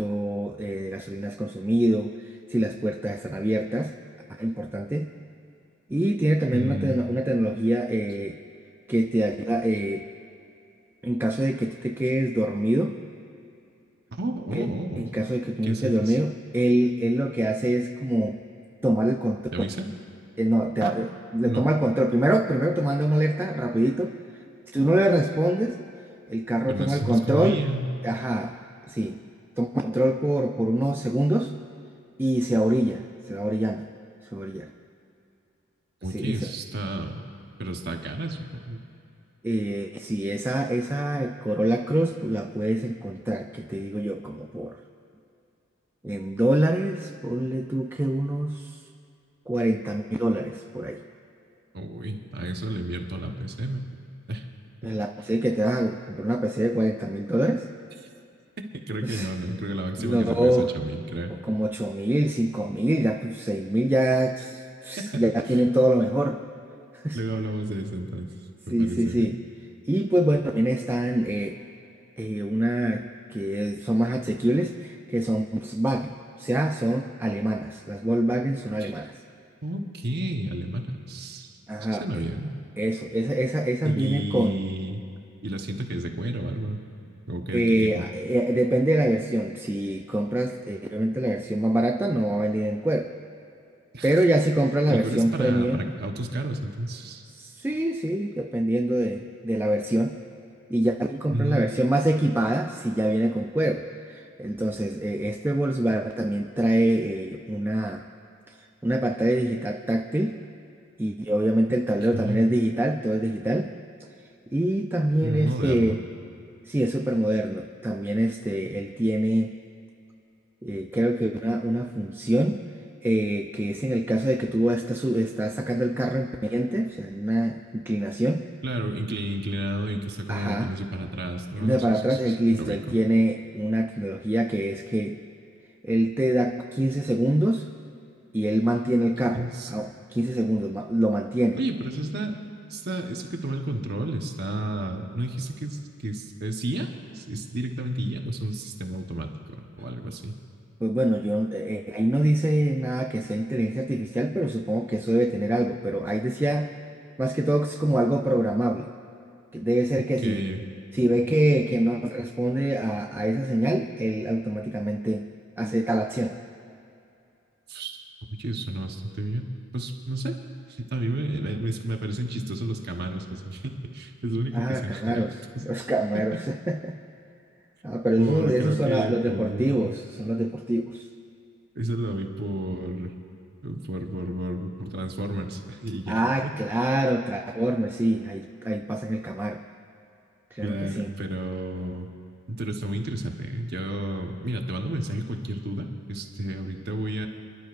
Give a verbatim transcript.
de gasolina es consumido, si las puertas están abiertas, importante. Y tiene también una, te una tecnología eh, que te ayuda eh, en caso de que te quedes dormido. Oh, oh, oh. En caso de que tú estés dormido, él, él lo que hace es como tomar el control. Eh, no, te, le no. toma el control. Primero, primero tomando una alerta rapidito. Si tú no le respondes, el carro toma el control. Ajá, sí. Toma control por, por unos segundos y se orilla, se va orillando, se va orillando. Oye, sí, eso está... pero está cara eso. Eh, sí, esa, esa Corolla Cross la puedes encontrar, que te digo yo, como por... en dólares, ponle tú que unos cuarenta mil dólares por ahí. Uy, a eso le invierto a la P C. ¿En la P C que te vas a comprar una P C de cuarenta mil dólares? Creo que no, no, creo que la máxima no, que saca es ocho mil, creo. Como ocho mil, cinco mil, ya pues seis mil ya, ya tienen todo lo mejor. Luego hablamos de eso entonces. Sí, sí, sí. Y pues bueno, también están eh, eh, una que son más asequibles, que son Volkswagen, o sea, son alemanas. Las Volkswagen son alemanas. Ok, alemanas. Ajá. Eso, eso esa, esa, esa y, viene con... Y la siento que es de cuero o algo. Okay. Eh, eh, depende de la versión. Si compras eh, realmente la versión más barata, no va a venir en cuero. Pero ya si compras la versión para, premium, para autos caros, entonces. Sí, sí, dependiendo de, de la versión. Y ya si compras mm. la versión más equipada, sí ya viene con cuero. Entonces, eh, este Volkswagen también trae eh, una, una pantalla digital táctil. Y, y obviamente el tablero también es digital, todo es digital. Y también es eh, sí, es súper moderno. También este, él tiene, eh, creo que una, una función eh, que es en el caso de que tú estás, estás sacando el carro en pendiente, o sea, en una inclinación. Claro, inclinado y que está como para atrás, ¿no? De para atrás, él, listo, él tiene una tecnología que es que él te da quince segundos y él mantiene el carro. Ah, quince segundos, lo mantiene. Oye, pero eso está... Está, eso que toma el control está... ¿No dijiste que es, que es, es I A? ¿Es directamente I A o es un sistema automático o algo así? Pues bueno, yo eh, ahí no dice nada que sea inteligencia artificial, pero supongo que eso debe tener algo. Pero ahí decía más que todo que es como algo programable. Que debe ser que okay. si, si ve que, que no responde a, a esa señal, él automáticamente hace tal acción. Oye, suena bastante bien. Pues no sé. A mí me, me, me parecen chistosos los Camaros. Es lo único ah, que se Camaros. Los Camaros. Ah, pero esos, por, esos son por, los deportivos. Son los deportivos. Eso lo vi por, por, por, por, por Transformers. Ah, claro, Transformers, sí. Ahí, ahí pasan el Camaro. Claro, claro que sí. Pero... Pero está muy interesante. Yo, mira, te mando un mensaje cualquier duda. Este, ahorita voy a...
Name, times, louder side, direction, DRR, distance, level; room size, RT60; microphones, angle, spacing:
voice 1, 0.0-3.9 4.4-5.1 5.9-8.4 8.9-10.0 11.0-13.0 14.5-18.4 18.8-19.4 20.4-24.2 24.7-25.8 26.3-27.6 28.0-28.5 28.9-29.2 29.6-31.5 32.2-33.9 34.3-34.7 36.1-36.5 39.4-44.8 46.0-48.8 49.5-51.0 54.8-57.7 59.0-59.3 60.0-60.7 61.3-66.4 66.9-67.2 68.7-69.4 69.9-71.6 72.2-79.2 81.7-82.2 82.8-84.6 87.5-93.1 94.0-95.8 97.4-100.2 100.7-108.1 108.5-108.6 108.8-110.4 111.0-113.7 114.5-116.0 116.7-119.5 120.6-122.6 123.0-128.5 130.3-130.7 131.6-135.2 135.8-137.7 138.3-141.6 150.8-156.7 157.2-158.9 159.5-160.5 160.9-165.3 165.6-166.4 174.5-177.0 177.8-181.1 186.1-189.6 190.5-191.1, right 1 dB, 10° right, 3 dB, 0.4 m, -25 dB
voice 2, 6.5-6.9 14.2-15.1 15.6-16.2 19.5-19.9 20.8-20.9 21.5-21.7 26.7-27.9 36.0-37.2 37.6-38.8 51.7-53.9 54.3-54.4 58.9-61.3 65.5-65.6 67.1-68.3 68.7-69.3 78.8-78.9 79.6-81.5 81.8-82.6 83.8-85.0 85.4-86.8 87.3-88.0 93.9-94.1 94.9-97.2 101.3-101.9 112.1-112.4 115.2-116.0 128.6-133.0 139.3-139.7 141.5-142.4 142.7-150.3 160.2-160.6 167.7-168.0 168.4-170.4 170.7-175.2 175.5-175.7 176.1-176.2 178.2-179.9 181.7-183.1 183.6-186.5 190.6-192.1 192.5-197.3, right 1 dB, 50° right, 4 dB, 1.1 m, -31 dB
28.0 x 11.5 x 2.5 m, 2.6 s
head